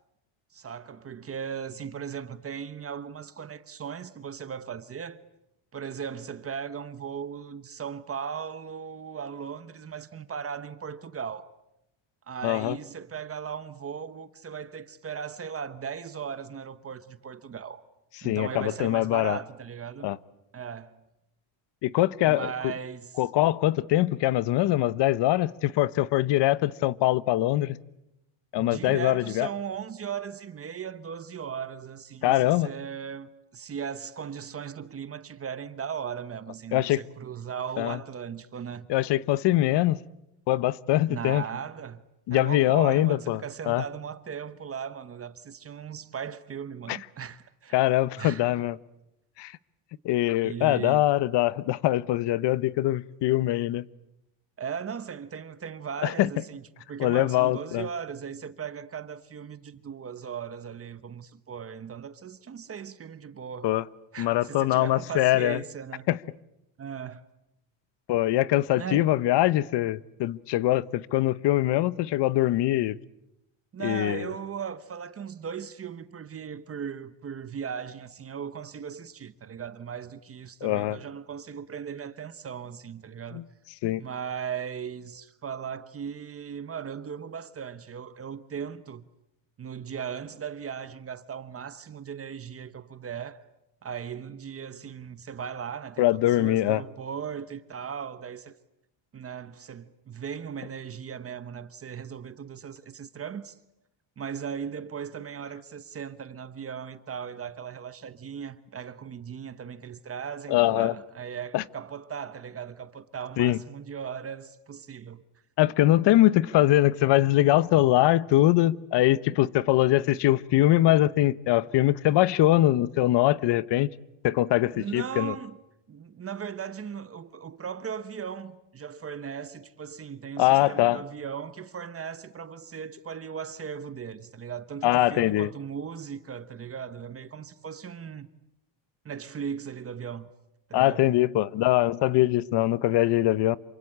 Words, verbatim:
Saca? Porque, assim, por exemplo, tem algumas conexões que você vai fazer. Por exemplo, você pega um voo de São Paulo a Londres, mas com parada em Portugal. Aí Aham. você pega lá um voo que você vai ter que esperar, sei lá, dez horas no aeroporto de Portugal. Sim, Então aí vai acaba sendo sendo mais mais barato, barato. tá ligado? Ah. É. E quanto que é, qu- qu- Mas qual, quanto tempo que é mais ou menos? É umas dez horas? Se for, se eu for direto de São Paulo para Londres, é umas dez horas direto de viagem? são onze horas e meia, doze horas, assim, se Caramba! você, se as condições do clima tiverem da hora mesmo, assim, Eu né, pra achei você que, cruzar o ah, Atlântico, né? eu achei que fosse menos. Pô, é bastante tempo. Nada, De é mó avião mole, ainda, mano, você pô. fica Ah, sentado mó tempo lá, mano, dá pra assistir uns par de filme, mano. caramba, dá mesmo. E, é, da E, hora, da, da hora. Pô, você já deu a dica do filme aí, né? é, não, tem, tem, tem várias, assim, tipo, porque, Vou mano, levar são o. doze Ah, horas, aí você pega cada filme de duas horas ali, vamos supor, então dá pra você assistir uns seis filmes de boa, pô, se você maratonar tiver uma com série, né? paciência, né? É. Pô, e é cansativa a É, viagem? Você, você chegou, você ficou no filme mesmo ou você chegou a dormir né, e. eu ah, falar que uns dois filmes por, vi, por, por viagem, assim, eu consigo assistir, tá ligado? Mais do que isso também, eu Aham, já não consigo prender minha atenção, assim, tá ligado? sim. Mas falar que, mano, eu durmo bastante. Eu, eu tento, no dia antes da viagem, gastar o máximo de energia que eu puder. Aí no dia, assim, você vai lá, né? Tem Pra todo o dormir, segurança do ah. aeroporto e tal. Daí você, né, você vem uma energia mesmo, né? Pra você resolver todos esses, esses trâmites. Mas aí depois também a hora que você senta ali no avião e tal, e dá aquela relaxadinha, pega a comidinha também que eles trazem, Aham, mano, aí é capotar, tá ligado? Capotar o sim. máximo de horas possível. É porque não tem muito o que fazer, né? Que você vai desligar o celular, tudo. Aí, tipo, você falou de assistir o filme, mas assim, é o filme que você baixou no, no seu Note, de repente. Você consegue assistir, porque não. Não, na verdade, no- o, o próprio avião já fornece, tipo assim, tem o Ah, sistema tá. do avião que fornece pra você, tipo, ali o acervo deles, tá ligado? Tanto de Ah, filme quanto entendi. música, tá ligado? É meio como se fosse um Netflix ali do avião, tá Ah, ligado? entendi, pô. Não, eu não sabia disso, não. Nunca viajei de avião.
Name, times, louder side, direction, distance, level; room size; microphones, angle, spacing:
voice 1, 0.5-5.2 5.7-11.5 12.3-17.8 18.2-20.1 20.5-21.0 22.2-23.2 28.6-38.9 41.1-42.0 42.3-47.8 48.2-48.4 50.4-51.1 54.6-63.7 64.1-66.1 66.8-67.3 68.8-69.1 73.7-83.4 84.0-89.1 89.6-93.4 93.8-98.5 99.1-103.6 104.2-115.2 124.7-125.6 125.9-138.3 139.0-140.3 140.7-141.1, right 7 dB, 30° right, 1.1 m, -37 dB
voice 2, 12.4-12.8 18.2-19.4 20.0-20.2 21.8-22.7 23.2-27.8 28.5-29.5 32.2-32.7 36.7-37.0 37.8-38.0 38.9-40.0 40.5-41.4 42.3-43.4 43.7-43.8 46.9-47.0 47.7-48.8 49.4-49.5 50.0-53.8 56.0-56.3 57.0-57.9 63.6-63.8 64.2-65.6 66.1-66.2 68.1-73.0 73.8-74.3 80.6-81.0 83.3-83.4 83.8-84.0 96.0-96.8 110.5-110.9 111.5-111.6 113.4-113.6 115.6-123.9 124.2-125.3 130.4-131.0 134.8-135.5 140.7-143.6, left 15 dB, 60° left, 1.0 m, -23 dB
28.0 x 25.0 x 8.7 m
cardioid pair, 140°, 47 cm